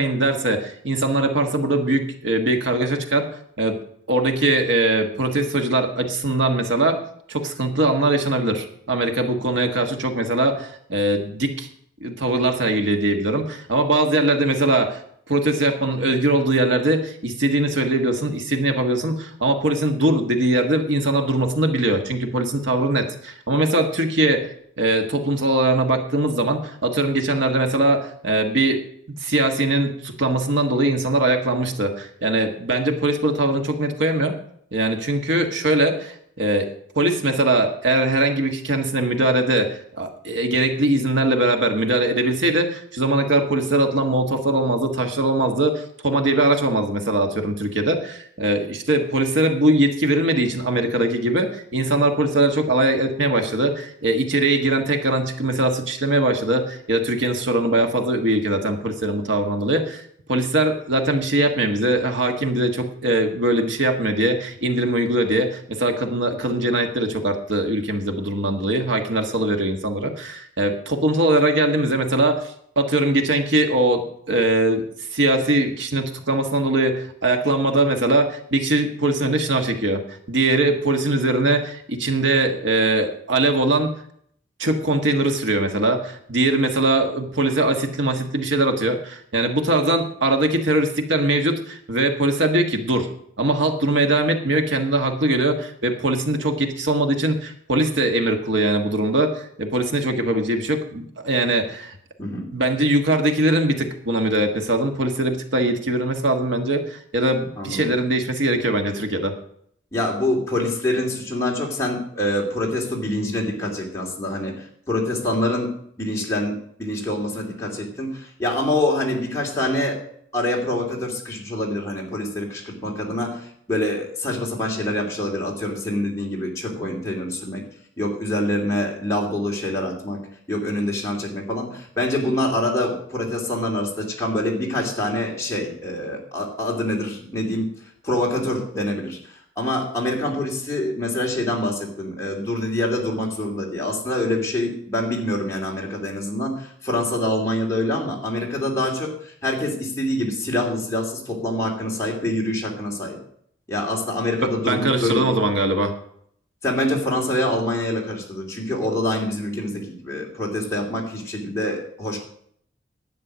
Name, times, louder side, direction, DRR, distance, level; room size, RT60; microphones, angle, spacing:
voice 1, 0.0-3.3 3.6-3.8 4.1-7.0 7.3-11.7 12.0-15.0 15.3-28.8 29.1-34.3 34.7-36.7 36.9-60.0 60.3-74.8 75.1-80.0 80.3-83.9 84.6-93.1 93.4-101.9 102.5-109.3 154.4-155.9, right 2 dB, 85° right, 4 dB, 1.5 m, -21 dB
voice 2, 107.6-108.0 109.9-115.7 116.0-116.5 116.8-120.0 120.3-127.6 128.0-130.2 130.5-137.7 138.0-139.2 139.6-153.2 153.7-155.3 156.6-162.2, left 1 dB, 15° left, -3 dB, 2.8 m, -25 dB
11.0 x 8.8 x 6.2 m, 0.66 s
head